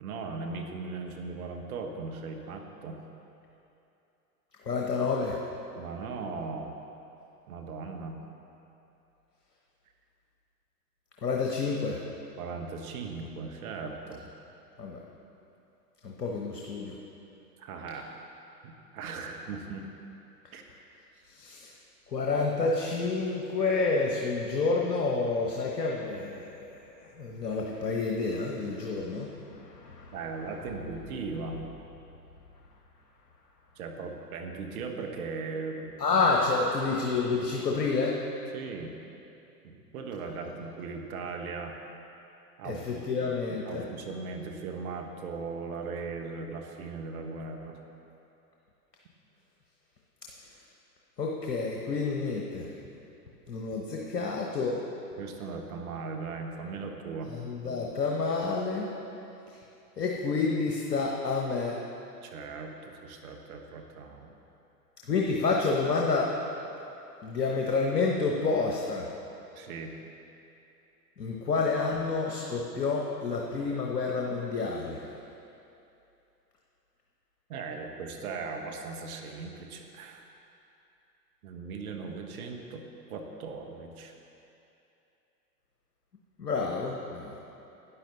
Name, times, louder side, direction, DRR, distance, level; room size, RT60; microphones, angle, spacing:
voice 1, 0.0-3.0 5.7-6.7 7.5-8.2 12.4-14.2 17.6-18.1 18.6-19.8 20.5-20.9 30.1-31.6 33.8-35.9 38.5-38.9 39.6-41.7 42.6-43.0 43.7-47.8 55.2-57.3 62.2-64.3 69.5-69.9 77.5-80.2 81.4-84.1, right 4 dB, 60° right, 3 dB, 1.4 m, -38 dB
voice 2, 4.7-5.4 11.2-12.0 14.8-15.0 16.0-16.9 21.4-21.7 22.1-26.7 27.2-30.1 36.0-38.2 42.6-43.8 51.2-52.6 53.5-54.8 57.3-58.8 60.0-61.8 65.1-66.3 67.2-69.1 71.2-75.0 86.4-87.3, left 4 dB, 85° left, -1 dB, 1.2 m, -29 dB
12.5 x 9.7 x 4.0 m, 2.8 s
figure-of-eight pair, 100°, 48 cm